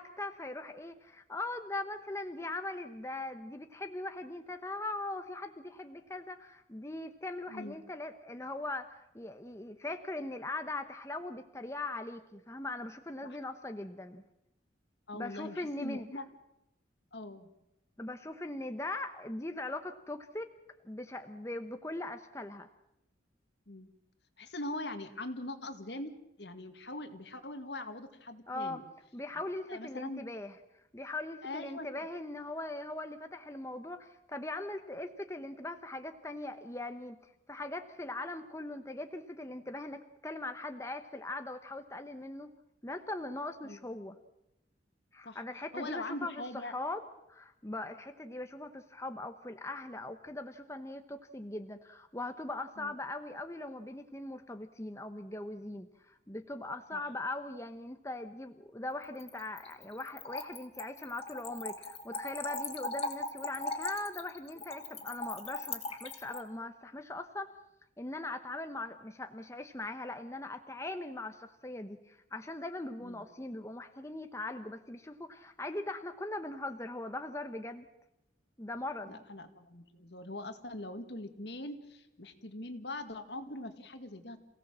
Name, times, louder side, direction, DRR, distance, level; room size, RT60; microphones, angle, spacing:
voice 1, 0.0-14.2 15.1-16.1 18.0-20.5 20.8-22.7 28.5-28.8 29.1-42.5 42.8-44.2 45.1-47.0 47.3-67.6 68.0-77.9 78.6-79.2, left 2 dB, 15° left, 7 dB, 0.9 m, -40 dB
voice 2, 15.1-16.2 17.1-17.5 23.7-23.9 24.4-26.1 26.4-28.8 29.7-30.2 31.4-32.1 43.6-43.8 45.2-45.4 45.7-46.7 52.8-52.9 56.9-57.0 73.0-73.3 79.1-84.4, left 1 dB, 65° left, 8 dB, 2.1 m, -42 dB
Splash splatter / Trickle dribble, 59.0-66.4, left 2 dB, 30° left, 2.5 m, -39 dB
27.5 x 17.0 x 7.5 m, 0.88 s
head